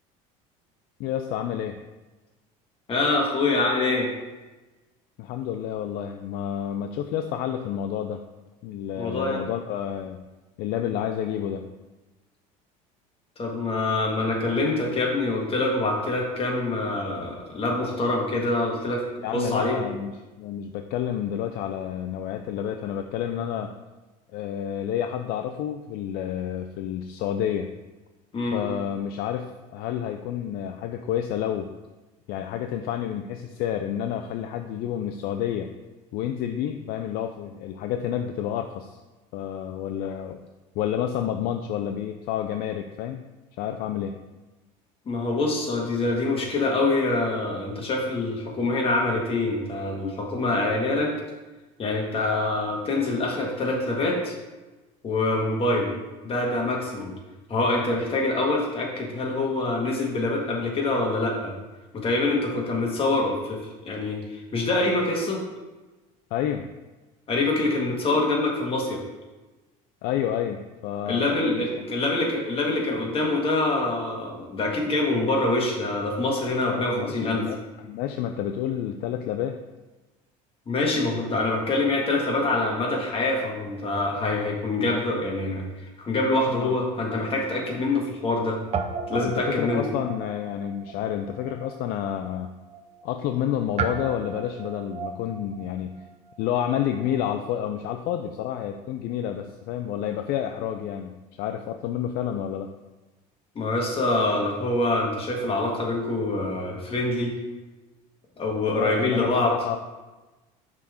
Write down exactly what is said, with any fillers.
يا اسطى عامل ايه؟ يا اخويا عامل ايه؟ الحمد لله والله. ما ما تشوف لي يا اسطى حل في الموضوع ده. موضوع الموضوع ايه؟ ال- اللاب اللي عايز اجيبه ده. طب ما, ما انا كلمتك يا ابني وقلت لك وبعت لك كام آه، لاب محترم كده قلت يا لك عم بص لا، عليه. مش مش بتكلم دلوقتي على نوعيات اللابات، انا بتكلم ان انا آه، ليا حد اعرفه في ال- في السعودية. امم فمش عارف هل هيكون حاجة كويسة، لو يعني حاجة تنفعني من حيث السعر، ان انا اخلي حد يجيبه من السعودية وينزل بيه، فاهم؟ اللي هو الحاجات هناك بتبقى ارخص. ف ولا ولا مثلا ما اضمنش، ولا بيدفعوا جمارك، فاهم؟ مش عارف اعمل ايه. ما هو بص دي دي مشكلة قوي. آه، انت شايف الحكومة هنا عملت ايه؟ انت الحكومة قايله لك يعني انت تنزل اخرك ثلاث لابات وموبايل ده ده ماكسيموم. هو انت محتاج الاول تتاكد هل هو نزل بلابات قبل كده ولا لا. وتقريبا انت كنت متصور في في- يعني مش ده قريبك قصه؟ ايوه، قريبك اللي كان متصور جنبك في المصيف. ايوه، ايوه. اللاب فمش مش ال- اللاب اللي كان اللاب اللي كان قدامه ده ده اكيد جايبه من بره وش ده ده في مصر هنا ب ماشي. مية وخمسين الف. ماشي، ما انت بتقول ثلاث لابات. ماشي، ما كنت انا بتكلم يعني تلات لابات على مدى الحياه، فانت هي- هيكون جاب يعني هيكون جاب لوحده هو، فانت محتاج تتاكد منه في الحوار ده. لازم انت تتاكد فكرك منه. اصلا، يعني مش عارف، انت فكرك اصلا اطلب منه الموضوع ده، ولا بلاش؟ بدل ما اكون يعني اللي هو عمل لي جميله على الفاضي، او مش على الفاضي بصراحه، هي تكون جميله بس، فاهم؟ ولا يبقى فيها احراج؟ يعني مش عارف اطلب منه فعلا ولا لا. ما هو لسه هو انت شايف العلاقة بينكو فريندلي او لا قريبين انا لبعض. بصراحه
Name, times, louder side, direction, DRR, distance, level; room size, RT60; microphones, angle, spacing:
voice 1, 1.0-1.8 5.2-8.2 8.6-10.2 10.6-11.7 19.2-20.1 20.4-23.7 24.3-27.7 28.5-31.7 32.3-35.7 36.1-39.0 39.3-40.4 40.8-43.2 43.6-44.1 66.3-66.6 70.0-71.8 76.7-77.6 77.8-79.6 86.5-86.7 89.1-92.5 93.0-96.0 96.4-102.7 108.7-109.8, left 10 dB, 60° left, 6 dB, 0.4 m, -29 dB
voice 2, 2.9-4.1 8.9-9.4 13.4-19.0 19.3-19.8 28.3-28.6 45.0-51.1 51.8-54.3 55.0-55.9 56.2-57.1 57.5-61.5 61.9-65.4 67.3-69.0 71.0-77.5 80.7-85.6 86.1-88.6 89.1-89.9 103.5-107.3 108.4-109.5, left 2 dB, 35° left, -1 dB, 1.6 m, -25 dB
Guitar, 86.6-88.4 88.7-97.4, right 6 dB, 35° right, 0.6 m, -36 dB
5.7 x 3.6 x 4.9 m, 1.1 s
supercardioid pair, 100°, 17 cm